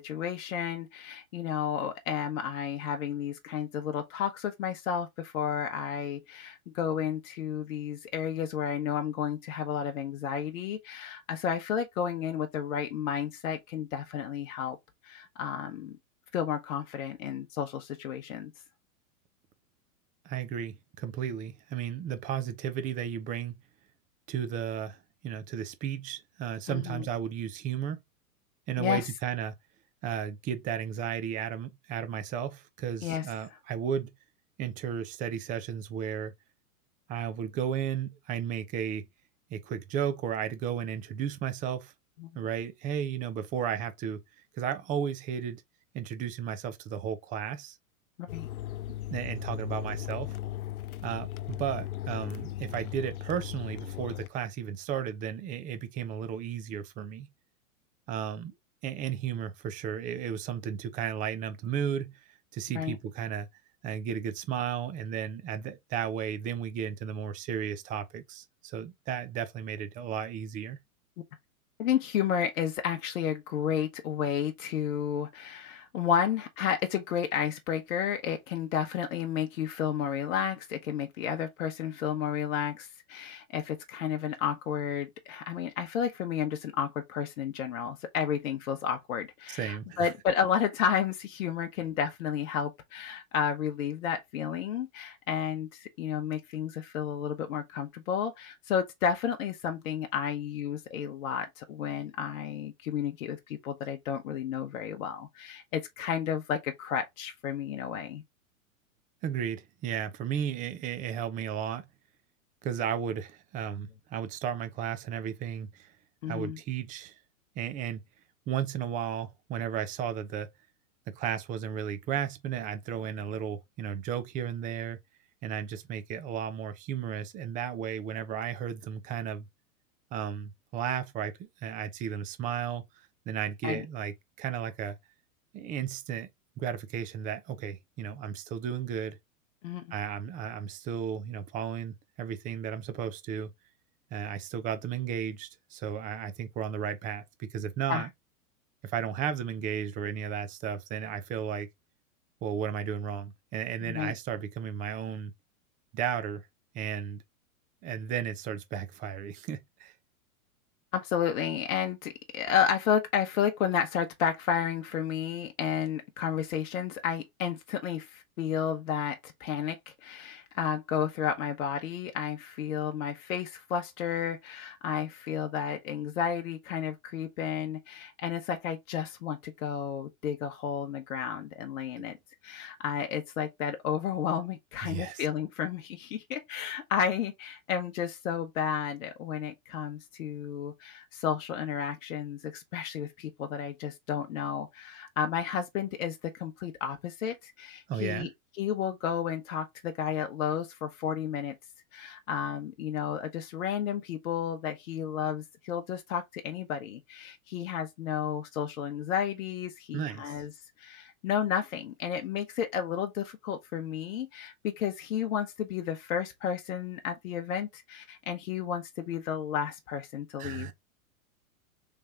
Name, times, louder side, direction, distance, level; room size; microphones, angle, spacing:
voice 1, 0.0-14.8 15.0-16.0 16.3-18.5 26.7-27.0 28.8-29.1 33.0-33.2 42.2-42.3 48.2-48.5 62.7-63.0 71.8-108.2 116.2-116.6 133.6-133.8 139.6-139.9 147.9-148.1 153.9-154.1 160.9-182.2 182.4-198.3 198.6-201.5 201.9-210.5 210.8-220.7, left 8 dB, 65° left, 0.9 m, -32 dB
voice 2, 20.2-23.6 24.3-28.0 28.7-29.5 30.0-34.1 34.6-36.3 37.1-39.1 39.5-41.9 42.3-44.2 44.5-45.6 45.9-47.8 48.9-50.4 51.0-57.3 58.1-58.5 58.8-62.2 62.5-63.5 63.8-70.8 89.5-90.1 109.2-111.9 112.6-115.9 116.3-117.2 117.6-118.0 118.5-120.5 121.1-125.0 125.4-129.5 130.1-135.0 135.5-136.3 136.6-139.2 139.9-143.5 144.1-148.1 148.8-151.7 152.4-155.3 155.9-156.5 156.7-157.2 157.8-159.9 182.0-182.1 184.8-185.3 197.9-198.3 209.9-210.4 220.4-220.7, right 8 dB, 20° right, 0.5 m, -34 dB
sound 1, 48.3-54.3, left 14 dB, 80° left, 0.5 m, -37 dB
3.4 x 3.0 x 3.6 m
hypercardioid pair, 110°, 43 cm